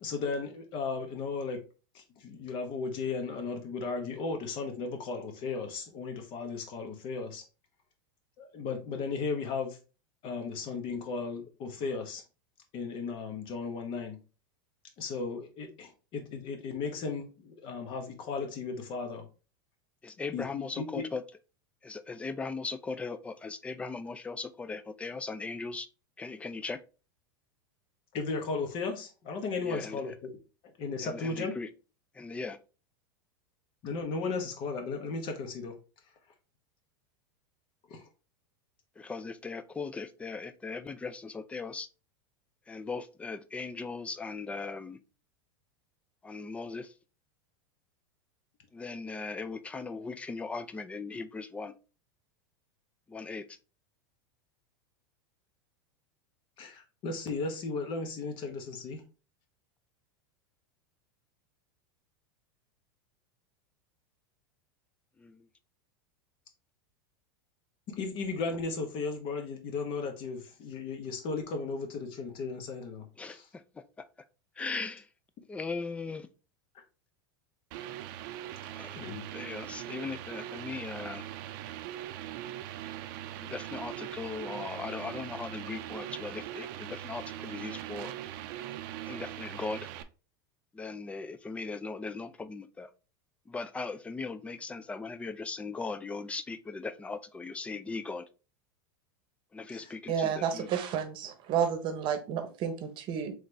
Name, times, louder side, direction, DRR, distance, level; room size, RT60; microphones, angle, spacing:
voice 1, 0.0-1.6 1.9-7.4 8.4-9.8 10.2-12.2 12.7-14.2 15.0-19.3 20.3-21.0 28.1-30.3 30.8-31.5 33.8-35.7 37.9-38.0 56.6-59.0 68.0-73.5 79.0-79.3 99.7-99.9, left 4 dB, 45° left, 4 dB, 1.1 m, -35 dB
voice 2, 20.0-21.2 21.8-25.9 26.2-26.8 29.6-30.1 31.0-31.7 32.1-32.6 39.0-41.9 42.7-45.0 46.2-46.9 48.7-51.7 53.1-53.6 65.2-65.5 73.2-73.6 74.6-75.1 75.5-76.3 78.7-79.0 79.3-81.2 83.4-88.1 89.1-89.9 90.7-92.9 93.5-98.2 99.5-100.7, left 4 dB, 10° left, 12 dB, 0.3 m, -38 dB
sound 1, 77.7-90.0, right 12 dB, 60° right, 0.5 m, -41 dB
voice 3, 100.1-103.3, right 8 dB, 40° right, 8 dB, 0.9 m, -31 dB
4.0 x 3.2 x 3.3 m, 0.34 s
supercardioid pair, 130°, 12 cm